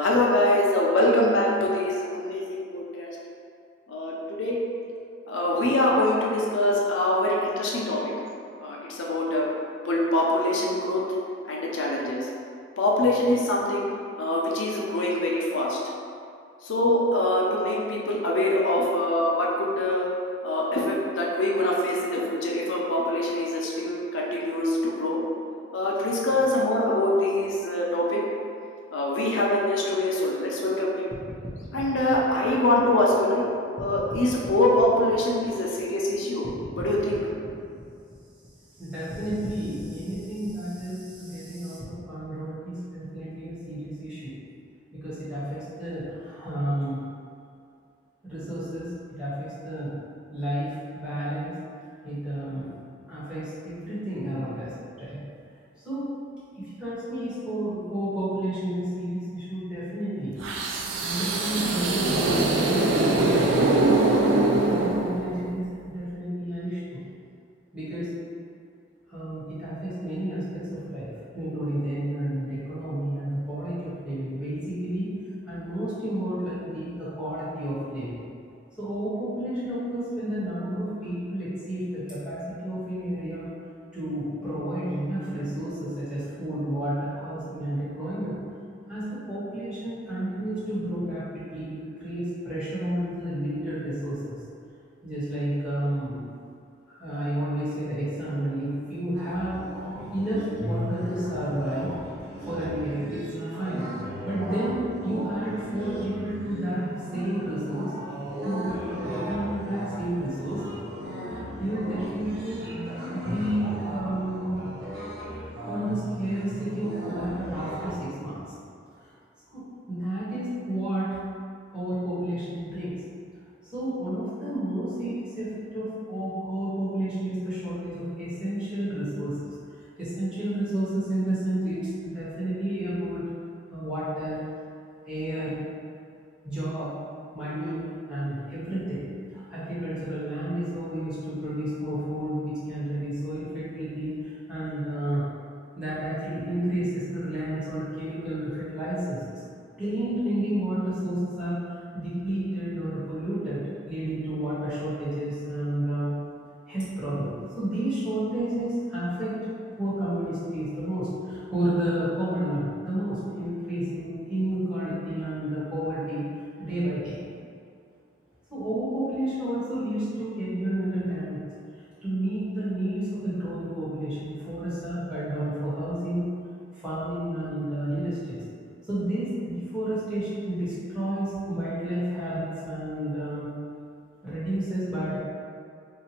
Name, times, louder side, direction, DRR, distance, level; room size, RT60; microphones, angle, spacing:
voice 1, 0.0-3.2 3.9-4.6 5.3-8.0 8.6-9.5 9.8-11.0 11.5-12.3 12.8-13.9 14.2-15.8 16.6-20.1 20.4-25.2 25.7-28.2 28.9-31.1 31.7-33.4 33.8-36.5 36.8-37.5, left 1 dB, 80° left, -3 dB, 0.5 m, -24 dB
sound 1, 31.1-33.5 33.8-36.1 36.4-41.8, equal, 25° right, 0.7 m, -41 dB
voice 2, 38.8-44.3 45.0-47.0 48.2-49.9 50.3-51.5 52.0-52.7 53.1-54.7 55.0-55.2 55.8-56.1 56.5-60.4 61.0-63.9 64.7-67.0 67.7-68.1 69.1-71.1 71.3-75.2 75.5-78.2 78.8-83.5 83.9-88.4 88.9-94.3 95.0-96.2 96.9-99.6 100.1-101.9 102.4-103.3 103.5-103.9 104.2-108.0 108.4-110.6 111.6-112.6 113.1-114.6 115.6-118.4 119.5-119.6 119.9-121.2 121.7-122.9 123.7-129.4 130.0-133.2 133.7-134.4 135.1-135.6 136.4-136.9 137.3-139.0 139.3-145.2 145.8-149.2 149.8-151.6 151.9-156.1 156.7-159.4 159.8-166.3 166.6-167.2 168.5-171.4 172.0-176.3 176.7-178.4 178.9-183.5 184.2-185.2, right 1 dB, 5° right, -12 dB, 1.3 m, -31 dB
sound 2, 60.4-65.5, right 2 dB, 80° right, 0.4 m, -23 dB
sound 3, 99.1-117.9, equal, 60° right, 0.8 m, -36 dB
2.8 x 2.4 x 4.2 m, 2.4 s
head